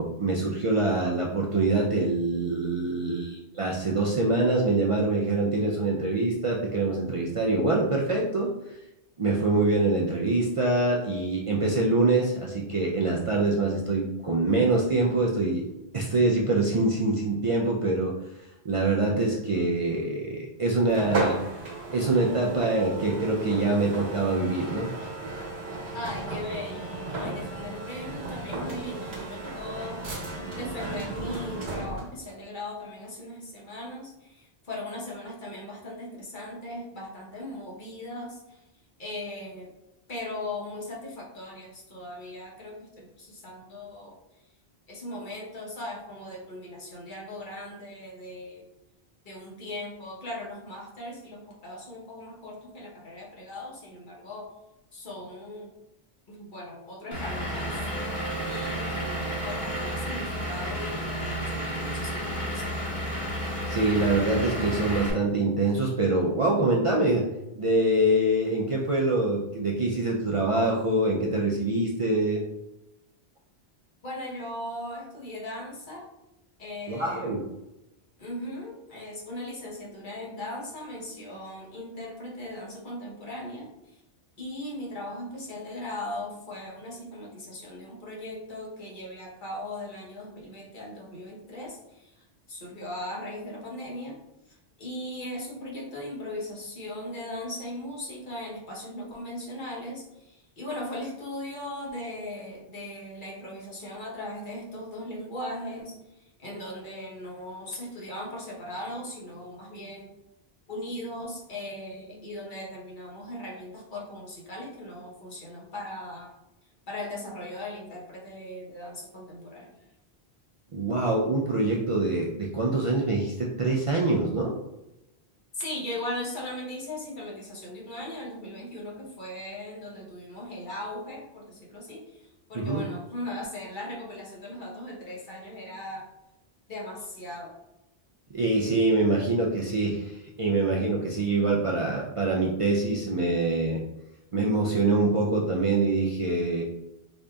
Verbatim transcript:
me surgió la, la oportunidad el, hace dos semanas, me llamaron, me dijeron, tienes una entrevista, te queremos entrevistar. Y yo, bueno, perfecto. Me fue muy bien en la entrevista y empecé el lunes, así que en las tardes más estoy con menos tiempo, estoy, estoy así, pero sin, sin, sin tiempo, pero la verdad es que es una, es una etapa en que creo que ya me tocaba vivir, ¿no? Ay, qué bello. Ay, defenderme también muy lindo. Yo defender mi trabajo especial de grado también hace unas semanas. Fueron unas semanas también bastante estresantes, bastante movidas. Eh, pero muy satisfactorias todavía. Creo que estoy procesando ese momento, ¿sabes? Como de culminación de algo grande, de, de un tiempo. Claro, los másters y los posgrados son un poco más cortos que la carrera de pregrado, sin embargo, son, bueno, otro escalón más. Sí, la verdad es que son bastante intensos, pero wow, coméntame. De en qué fue lo, de qué hiciste tu trabajo, en qué te recibiste. Bueno, yo estudié danza. eh, Wow. Ujú, es una licenciatura en danza, mención intérprete de danza contemporánea. Y mi trabajo especial de grado fue una sistematización de un proyecto que llevé a cabo del año dos mil veinte al dos mil veintitrés. Surgió a raíz de la pandemia. Y es un proyecto de improvisación de danza y música en espacios no convencionales. Y bueno, fue el estudio de, de la improvisación a través de estos dos lenguajes, en donde no se estudiaban por separado, sino más bien unidos, eh, y donde determinamos herramientas corpomusicales que no funcionan para, para el desarrollo del intérprete de, de danza contemporánea. Wow, un proyecto de, ¿de cuántos años me dijiste? Tres años, ¿no? Sí, yo igual solamente hice sistematización de un año, el dos mil veintiuno, que fue donde tuvimos el auge, por decirlo así, porque Ujú. bueno, hacer la recopilación de los datos de tres años era demasiado. Y sí, me imagino que sí, y me imagino que sí, igual para, para mi tesis me, me emocionó un poco también y dije,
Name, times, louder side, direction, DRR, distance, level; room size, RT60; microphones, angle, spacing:
voice 1, 0.0-8.5 9.2-15.7 15.9-18.1 18.6-21.4 21.9-24.9 63.7-67.3 67.6-72.4 76.9-77.4 120.7-124.5 132.5-132.8 138.3-143.8 144.3-146.6, right 2 dB, 50° right, -2 dB, 0.4 m, -25 dB
sound 1, 20.9-32.2, right 2 dB, 80° right, 1.3 m, -34 dB
voice 2, 25.9-30.0 30.6-38.6 39.0-39.7 40.1-44.2 44.9-48.7 49.2-54.5 54.9-55.7 56.3-57.8 58.5-62.8 74.0-76.1 76.6-77.4 78.2-84.0 84.4-94.2 94.5-110.1 110.7-116.3 116.9-119.8 125.5-136.1 136.7-137.6, left 1 dB, 50° left, -3 dB, 1.1 m, -38 dB
Vehicle / Engine, 57.1-65.1, equal, 70° left, 1.4 m, -31 dB
4.9 x 2.5 x 2.2 m, 0.92 s
omnidirectional pair, 1.1 m